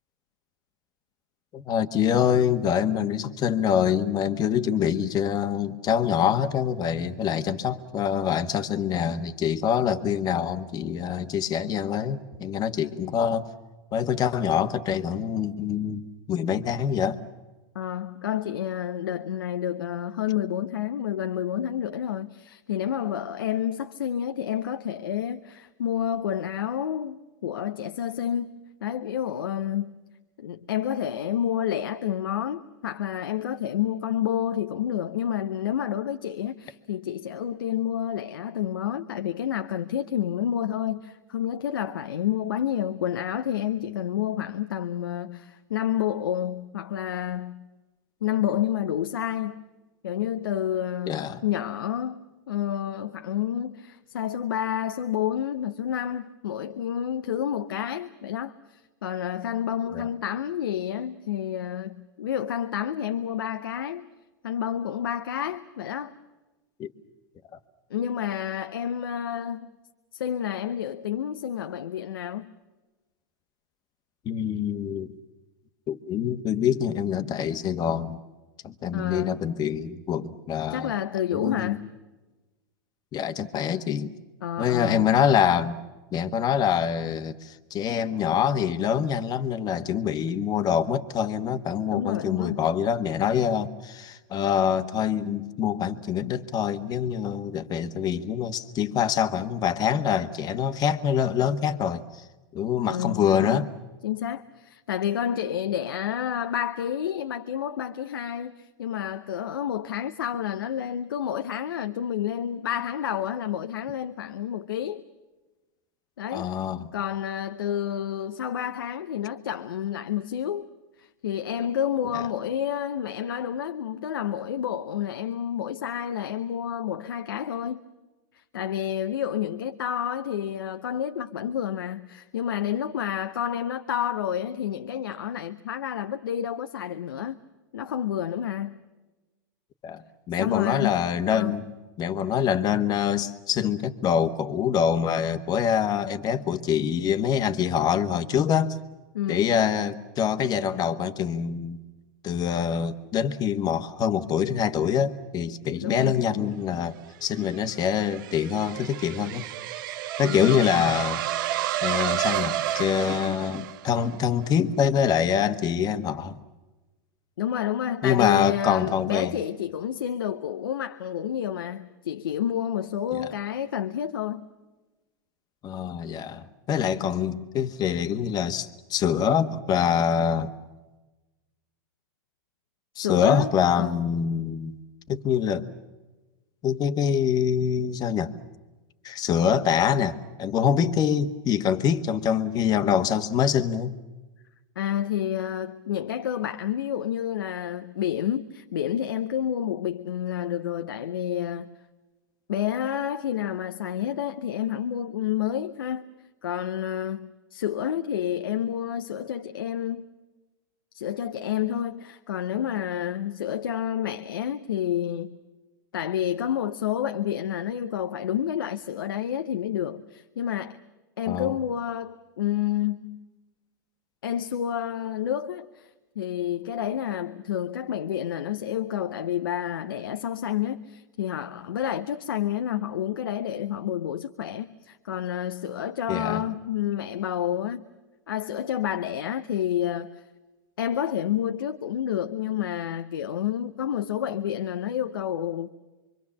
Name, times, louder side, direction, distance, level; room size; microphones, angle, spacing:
voice 1, 1.5-13.5 13.9-17.2 51.1-51.4 59.9-60.1 66.8-66.9 74.2-75.1 75.9-78.2 78.6-80.9 81.3-81.8 83.1-84.1 84.6-85.8 86.1-102.2 102.5-103.6 116.3-116.9 122.1-122.2 139.8-148.8 149.3-151.8 152.2-159.4 160.2-161.2 161.8-166.4 168.0-169.4 173.2-173.3 175.6-180.5 183.0-184.8 185.1-185.6 186.6-188.3 189.0-194.0 221.3-221.6 236.1-236.4, left 8 dB, 35° left, 1.4 m, -25 dB
voice 2, 17.7-28.5 28.8-30.0 30.4-47.7 48.2-49.6 50.0-64.1 64.4-66.1 67.9-69.7 70.1-72.5 78.9-79.4 80.7-81.8 84.4-85.1 91.9-92.7 102.9-103.7 104.0-115.0 116.2-116.5 116.9-120.7 121.0-127.8 128.5-137.4 137.7-138.8 140.4-141.6 149.1-149.5 155.8-156.1 160.2-160.5 167.4-174.4 183.0-184.0 190.8-191.0 194.8-201.7 202.5-206.1 206.4-210.1 210.9-215.3 215.9-220.8 221.2-223.2 224.2-225.9 226.2-237.8 238.3-240.2 240.8-245.7, left 10 dB, 90° left, 0.8 m, -29 dB
sound 1, 157.1-164.2, right 12 dB, 70° right, 0.8 m, -30 dB
26.0 x 24.0 x 7.3 m
hypercardioid pair, 115°, 11 cm